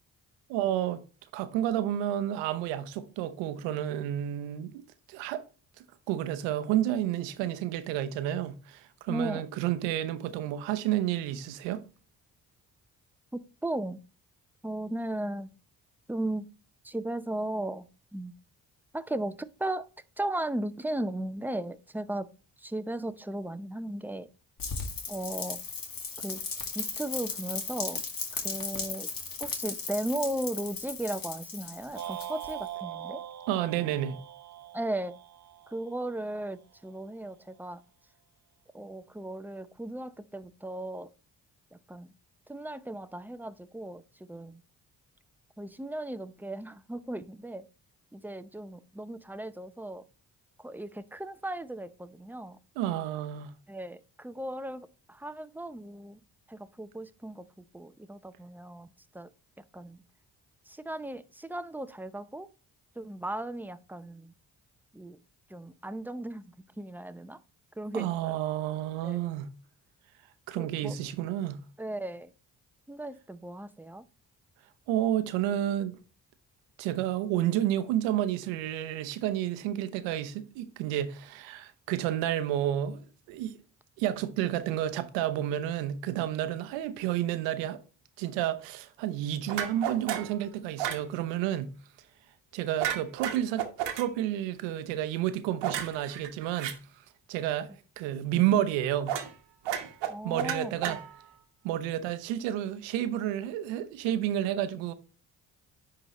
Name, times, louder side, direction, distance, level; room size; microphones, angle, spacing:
voice 1, 0.5-1.0 1.3-4.8 5.1-5.4 6.1-11.8 33.5-34.2 52.8-53.5 67.9-69.5 70.5-71.6 74.9-75.9 76.8-83.0 83.3-83.5 84.0-87.8 88.2-91.7 92.5-93.7 93.9-96.8 97.3-99.1 100.2-101.0 101.6-104.9, right 12 dB, 85° right, 0.8 m, -30 dB
voice 2, 9.1-9.5 13.3-14.0 14.6-15.5 16.1-16.5 16.8-18.3 18.9-19.9 20.2-22.3 22.6-24.3 25.1-25.6 26.2-26.4 26.7-28.0 28.3-29.1 29.4-33.2 34.7-35.2 35.7-37.8 38.7-41.1 41.7-42.1 42.5-44.6 45.6-47.7 48.1-50.0 50.6-52.6 53.7-56.2 56.5-58.9 59.1-59.3 59.7-60.0 60.7-62.5 63.0-64.3 64.9-65.2 65.5-67.4 67.8-68.4 69.0-69.3 70.5-71.0 71.8-72.3 72.9-74.1 100.1-101.0, right 1 dB, 5° right, 0.6 m, -36 dB
Rain, 24.6-32.7, left 5 dB, 50° left, 2.1 m, -36 dB
sound 1, 32.0-36.3, right 11 dB, 40° right, 0.6 m, -42 dB
sound 2, 89.5-90.4 90.8-91.1 92.8-94.1 95.6-96.7 99.1-99.3 99.6-101.4, right 10 dB, 70° right, 1.1 m, -33 dB
9.9 x 3.9 x 3.0 m
hypercardioid pair, 45°, 43 cm